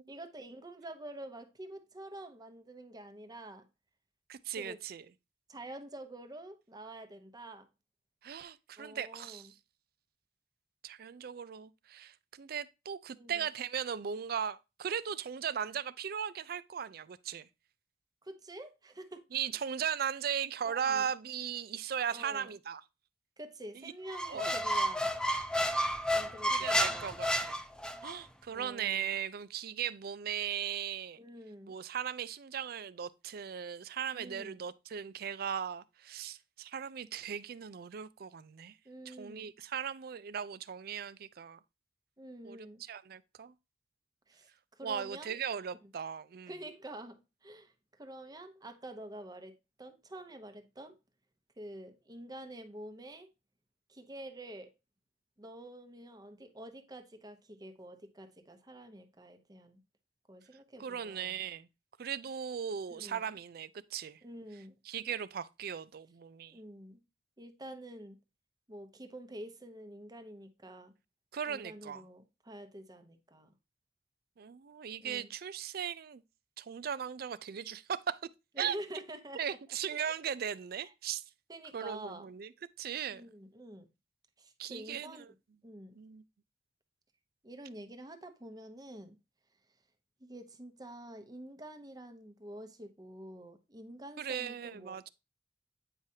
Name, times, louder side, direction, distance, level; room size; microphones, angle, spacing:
voice 1, 0.1-3.7 4.6-4.8 5.5-7.7 8.8-9.5 13.2-13.5 18.2-19.2 20.6-21.1 22.1-22.5 23.4-25.1 26.1-27.1 28.5-29.0 31.2-31.7 34.1-34.6 38.8-39.5 42.2-42.8 44.3-45.4 45.8-45.9 46.5-51.0 51.6-53.3 53.9-54.7 55.4-59.8 60.3-61.4 62.9-63.3 64.2-64.8 66.5-67.0 67.4-68.2 68.7-70.9 71.5-73.5 75.0-75.3 78.5-79.8 80.0-80.1 80.7-80.9 81.5-82.3 83.1-83.9 84.4-85.3 85.6-86.0 87.4-89.2 90.2-95.1, right 1 dB, 25° right, 0.9 m, -48 dB
voice 2, 4.3-5.1 8.2-9.5 10.8-17.5 19.3-22.8 23.8-23.9 24.3-24.9 26.5-27.6 28.0-31.2 31.7-38.8 39.1-41.6 42.4-43.5 44.8-46.5 60.8-61.7 62.0-64.2 64.9-66.6 71.3-72.0 74.4-76.2 76.6-78.2 78.6-78.8 79.4-81.2 81.7-82.5 82.8-83.2 84.6-85.3 86.0-86.2 94.2-95.1, right 8 dB, 60° right, 0.4 m, -38 dB
Squeak, 24.1-28.2, equal, 5° left, 0.4 m, -31 dB
9.0 x 4.8 x 2.8 m
head